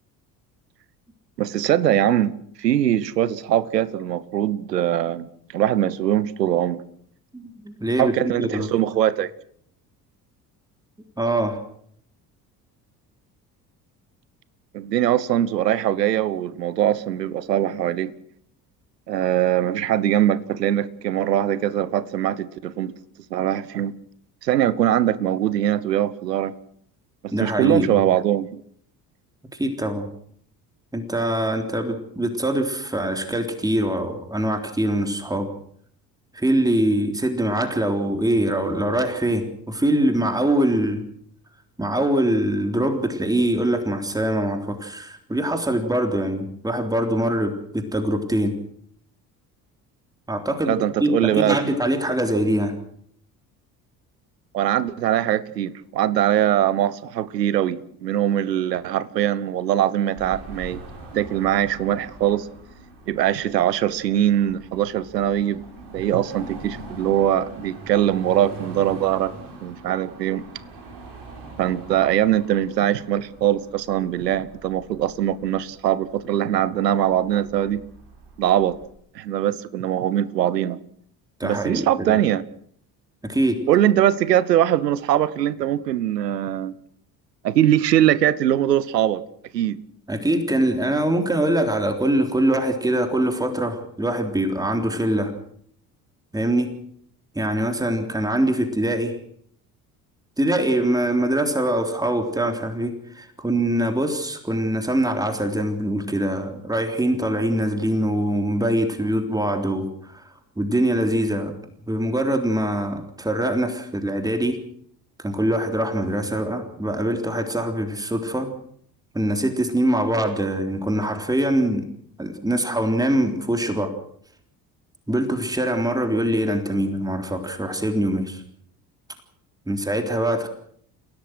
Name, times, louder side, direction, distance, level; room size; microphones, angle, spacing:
voice 1, 1.4-2.3 2.6-6.8 8.0-9.3 14.7-18.1 19.1-22.9 23.3-23.9 24.4-26.5 27.2-28.5 50.7-51.8 54.5-60.8 61.1-62.5 63.1-65.6 65.9-70.4 71.6-77.8 78.4-78.8 79.1-80.8 81.4-82.4 83.7-86.7 87.4-89.2 89.5-89.8, right 11 dB, 75° right, 1.1 m, -22 dB
voice 2, 7.3-8.7 11.2-11.6 27.3-27.9 29.5-30.1 30.9-35.5 36.3-41.0 41.8-48.6 50.3-52.8 81.4-82.1 83.2-83.6 90.1-95.3 96.3-96.7 97.4-99.2 100.4-110.2 110.6-111.5 111.9-114.6 115.2-118.5 119.1-121.8 122.2-123.9 125.1-128.4 129.7-130.5, right 1 dB, 5° right, 3.6 m, -23 dB
Car passing by / Traffic noise roadway noise / Engine, 60.2-78.8, right 3 dB, 55° right, 7.8 m, -43 dB
30.0 x 17.0 x 6.4 m
figure-of-eight pair, 55°, 49 cm